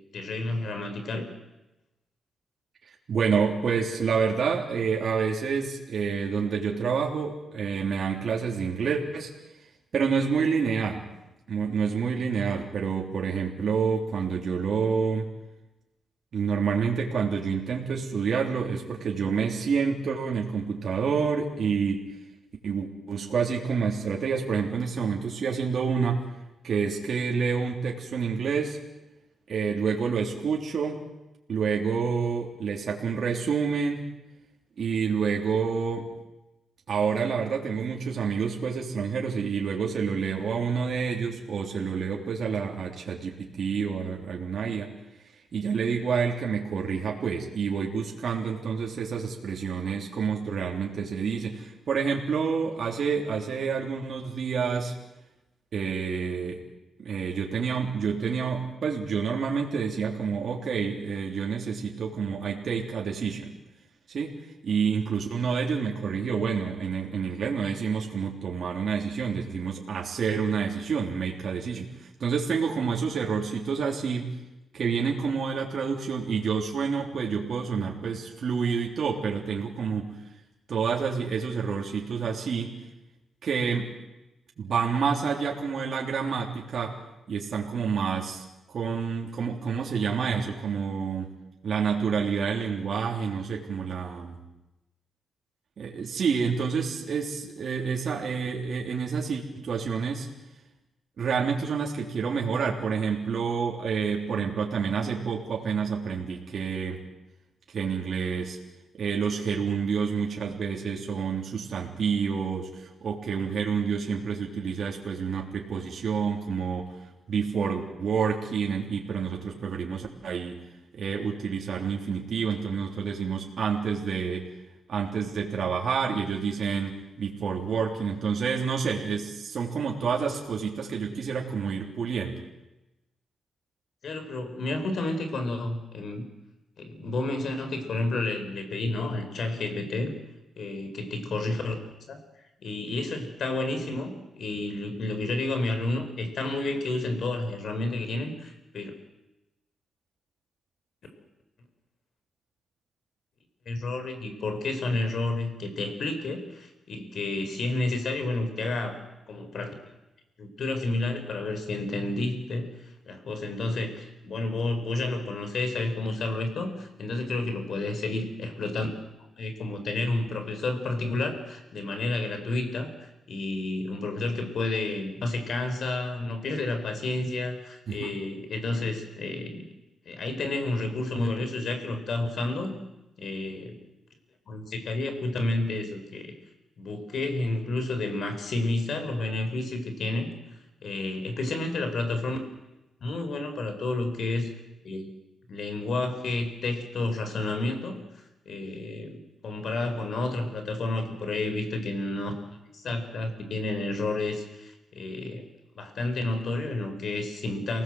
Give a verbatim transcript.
de reglas gramaticales? Bueno, pues la verdad, eh, a veces eh, donde yo trabajo eh, me dan clases de inglés, pero no es muy lineal, mu- no es muy lineal, pero por ejemplo, cuando yo lo, normalmente cuando yo intento estudiarlo es porque yo me siento en el computador y, y bu- busco así como estrategias. Por ejemplo, en este momento estoy haciendo una que es que leo un texto en inglés, eh, luego lo escucho, luego le saco un resumen y luego, ahora la verdad tengo muchos amigos pues extranjeros y, y luego se lo leo a uno de ellos o se lo leo pues a la a ChatGPT o a alguna I A y ya le digo a él que me corrija pues y voy buscando entonces esas expresiones como realmente se dicen. Por ejemplo, hace, hace algunos días eh, eh, yo tenía, yo tenía, pues yo normalmente decía como, ok, eh, yo necesito como I take a decision, ¿sí? Y incluso uno de ellos me corrigió, bueno, en, en inglés no decimos como tomar una decisión, decimos hacer una decisión, make a decision. Entonces tengo como esos errorcitos así que vienen como de la traducción y yo sueno, pues yo puedo sonar pues fluido y todo, pero tengo como todos esos errorcitos así que van más allá como de la gramática y están como más con, como, ¿cómo se llama eso? Como la naturalidad del lenguaje, no sé, como la... eh, sí, entonces es, eh, esa, eh, eh, en esas situaciones realmente son las que quiero mejorar. Por ejemplo, eh, por ejemplo, también hace poco apenas aprendí que, que en inglés eh, los gerundios muchas veces son sustantivos o que un gerundio siempre se utiliza después de una preposición como before working, y, pero nosotros preferimos ahí eh, utilizar un infinitivo, entonces nosotros decimos antes de, antes de trabajar y ellos dicen before working, entonces no sé, es, son como todas las cositas que yo quisiera como ir puliendo. Claro, pero mira, justamente cuando em, eh, vos mencionaste que, por ejemplo, le, le pedís, ¿no?, al chat G P T eh, que te corrija lo que pasa, y, y eso está buenísimo, y lo, lo que yo digo a mis alumnos, está muy bien que usen todas las herramientas que tienen, pero errores y por qué son errores, que te explique y que si es necesario, bueno, que te haga como practicar estructuras similares para ver si entendiste las cosas. Entonces, bueno, vos, vos ya lo conocés, sabés cómo usarlo esto, entonces creo que lo podés seguir explotando. Es como tener un profesor particular de manera gratuita y un profesor que puede, no se cansa, no pierde la paciencia. Eh, entonces, eh, ahí tenés un recurso muy valioso ya que lo estás usando. eh, Aconsejaría justamente eso, que busques incluso de maximizar los beneficios que tiene, eh, especialmente la plataforma, muy bueno para todo lo que es eh, lenguaje, texto, razonamiento, eh, comparada con otras plataformas que por ahí he visto que no son exactas, que tienen errores eh, bastante notorios en lo que es sintaxis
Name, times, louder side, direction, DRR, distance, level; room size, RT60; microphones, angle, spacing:
voice 1, 0.1-1.3 134.0-136.2 136.8-140.1 140.6-142.2 142.6-148.9 153.7-158.9 159.3-159.7 160.4-162.7 163.0-168.9 169.4-179.6 180.0-182.8 183.2-183.8 184.5-186.3 186.8-190.3 190.8-192.4 193.0-194.5 194.8-195.1 195.5-205.4 205.8-207.8, left 2 dB, 60° left, 7 dB, 4.8 m, -30 dB
voice 2, 3.1-9.3 9.9-11.1 11.5-15.3 16.3-22.0 22.6-26.2 26.6-28.8 29.5-31.0 31.5-34.1 34.8-36.1 36.9-44.9 45.5-54.9 55.7-56.6 57.0-63.5 64.1-64.3 64.6-71.9 72.2-74.3 74.7-80.1 80.7-82.8 83.4-83.9 84.6-87.0 87.3-88.5 88.7-91.3 91.6-94.4 95.8-100.3 101.2-107.0 107.7-108.6 109.0-116.9 117.3-120.6 120.9-124.5 124.9-132.4 177.9-178.1, right 6 dB, 55° right, -1 dB, 3.4 m, -28 dB
28.0 x 19.0 x 7.9 m, 0.97 s
cardioid pair, 115°, 0 cm